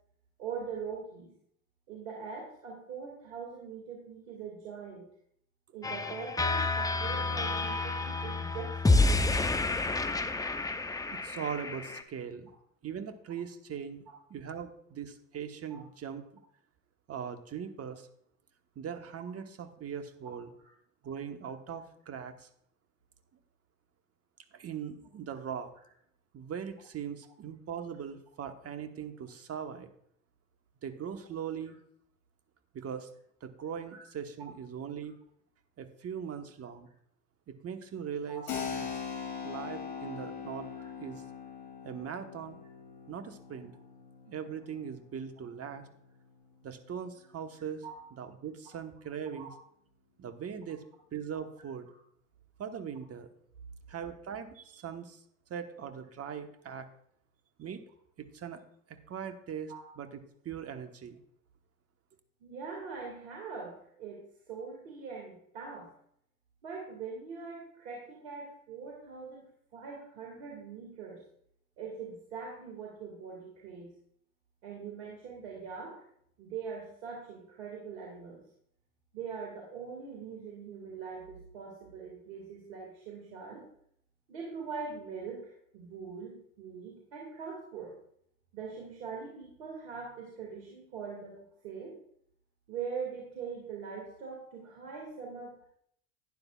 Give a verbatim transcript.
or the Rockies. In the Alps, a four thousand meter peak is a giant. In the Balkans, a four thousand meter peak is just a It's all about scale. Even the trees change. You have this ancient jump uh, junipers. They're hundreds of years old, growing out of cracks in the rock, where it seems impossible for anything to survive. They grow slowly because the growing session is only a few months long. It makes you realize life in the north is a marathon, not a sprint. Everything is built to last. The stone houses, the wooden carvings, the way they preserve food for the winter. Have you tried sunset or the dry act meat? It's an acquired taste, but it's pure energy. Yeah, I have. It's salty and tough. But when you are trekking at four thousand five hundred meters, it's exactly what your body craves. And you mentioned the yak, they are such incredible animals. They are the only reason human life is possible in places like Shimshal. They provide milk, wool, meat, and transport. The Shimshali people have this tradition called the Muksel, where they take the livestock to high summer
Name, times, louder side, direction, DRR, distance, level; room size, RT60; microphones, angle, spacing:
voice 1, 0.4-1.3 1.9-5.0 5.7-9.4 15.7-15.8 20.6-20.7 33.9-34.0 38.3-38.6 40.7-40.8 47.8-48.0 49.4-49.5 59.7-59.8 62.4-64.2 64.5-65.9 66.6-69.4 69.7-71.2 71.8-73.9 74.6-76.1 76.4-78.4 79.1-83.6 84.3-87.9 88.5-91.9 92.7-95.7, right 5 dB, 75° right, -1 dB, 2.1 m, -42 dB
sound 1, 5.8-12.0, left 3 dB, 10° left, 0.6 m, -29 dB
voice 2, 11.1-12.5 12.8-14.0 14.3-16.2 17.1-18.1 18.7-20.5 21.0-22.5 24.5-25.7 26.3-29.9 30.8-31.8 32.7-33.1 33.4-35.1 35.8-36.9 37.5-38.5 39.4-40.7 41.0-41.2 41.8-42.6 43.1-43.7 44.3-45.8 46.6-47.8 48.2-49.5 50.2-50.9 51.1-51.9 52.6-53.3 53.9-55.2 55.5-56.9 57.6-57.8 58.2-61.2, right 7 dB, 35° right, 8 dB, 1.2 m, -40 dB
Keyboard (musical), 38.5-46.9, left 6 dB, 60° left, 2.5 m, -42 dB
12.0 x 9.8 x 2.4 m, 0.68 s
hypercardioid pair, 70°, 40 cm